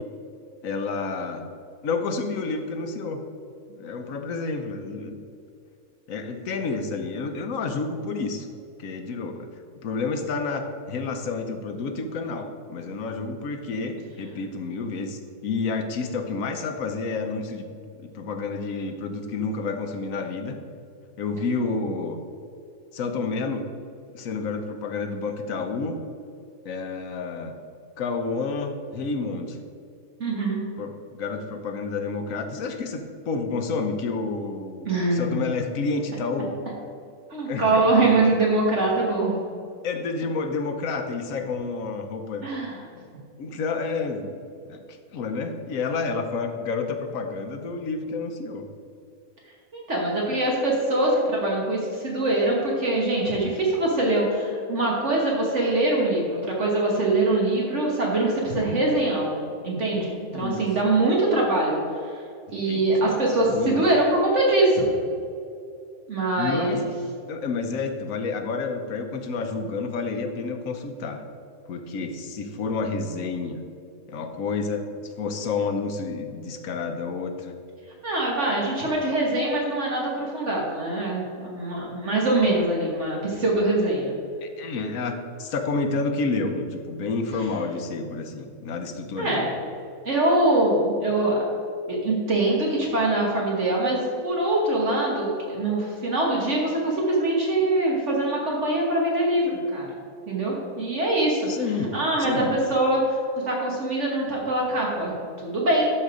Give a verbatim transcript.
ela não consumiu o livro que anunciou. É um próprio exemplo. É tênue essa linha. Eu, eu não a julgo por isso, porque, de novo, o problema está na relação entre o produto e o canal. Mas eu não a julgo porque, repito mil vezes, e artista é o que mais sabe fazer é anúncio de propaganda de produto que nunca vai consumir na vida. Eu vi o Celton Mello sendo garoto propaganda do Banco Itaú, é, Cauã Raymond, uhum. garoto propaganda da Democrata. Você acha que esse povo consome? Que o Celton Mello é cliente Itaú? Cauã Raymond é democrata, bom. É de, de, democrata, ele sai com uma roupa. Então, é. Né? E ela, ela foi a garota propaganda do livro que anunciou. Então, mas havia as pessoas que trabalham com isso que se doeram, porque, gente, é difícil você ler. Uma coisa é você ler um livro, outra coisa é você ler um livro sabendo que você precisa resenhá-lo, entende? Então, assim, dá muito trabalho. E as pessoas se doeram por conta disso. Mas. Mas, mas é, vale, agora, para eu continuar julgando, valeria a pena eu consultar. Porque se for uma resenha, é uma coisa, se for só um anúncio descarado é outra. Ah, vai, a gente chama de resenha, mas não é nada aprofundado, né? Uma, mais ou menos ali, uma pseudo-resenha. É, é, você está comentando que leu, tipo, bem informal de ser, por assim, nada estruturado. É, eu, eu entendo que tipo, vai na forma ideal, mas por outro lado, no final do dia você está simplesmente fazendo uma campanha para vender livro, cara, entendeu? E é isso. Sim, ah, mas sim. A pessoa está consumida não tá pela capa. Tudo bem,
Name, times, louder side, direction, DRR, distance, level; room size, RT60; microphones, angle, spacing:
voice 1, 0.6-1.4 1.8-3.2 3.7-5.2 6.1-8.5 8.8-9.5 9.8-17.7 18.0-20.6 21.2-22.2 22.9-23.7 24.1-26.0 26.6-27.5 28.0-29.6 30.8-36.5 37.5-38.3 39.8-42.5 43.0-43.1 43.4-44.4 44.7-44.8 45.1-48.7 60.3-60.7 62.5-63.8 66.4-66.9 67.3-71.2 71.7-73.6 74.1-77.5 84.4-89.5 101.5-101.9 102.2-102.6, left 4 dB, 65° left, 5 dB, 1.1 m, -30 dB
voice 2, 30.2-30.6 34.9-35.6 37.3-39.4 42.4-42.8 49.7-62.2 62.5-64.9 66.1-66.9 78.0-84.1 89.2-89.5 90.0-91.4 91.9-99.9 100.3-101.5 101.9-103.2 103.5-105.1 105.4-105.9, right 2 dB, 55° right, -3 dB, 1.6 m, -23 dB
12.0 x 4.0 x 4.8 m, 2.4 s
omnidirectional pair, 1.6 m